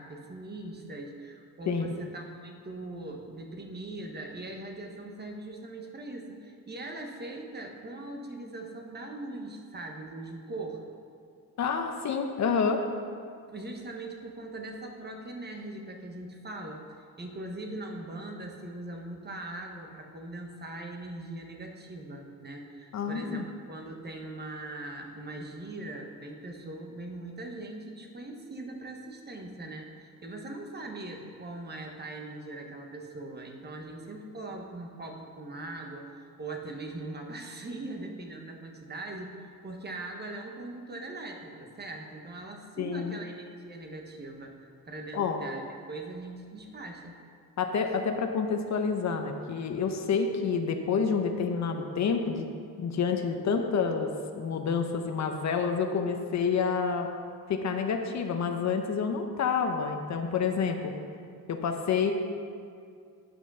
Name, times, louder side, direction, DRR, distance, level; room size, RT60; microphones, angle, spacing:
voice 1, 0.0-10.8 13.5-23.4 23.7-47.2, right 2 dB, 25° right, 2 dB, 1.2 m, -41 dB
voice 2, 11.6-12.8 22.9-23.5 42.8-43.2 45.1-45.4 47.6-52.5 52.8-54.1 54.4-57.1 57.5-60.9 61.5-62.1, left 6 dB, 50° left, 5 dB, 0.9 m, -28 dB
8.8 x 6.0 x 5.5 m, 2.3 s
cardioid pair, 100°, 36 cm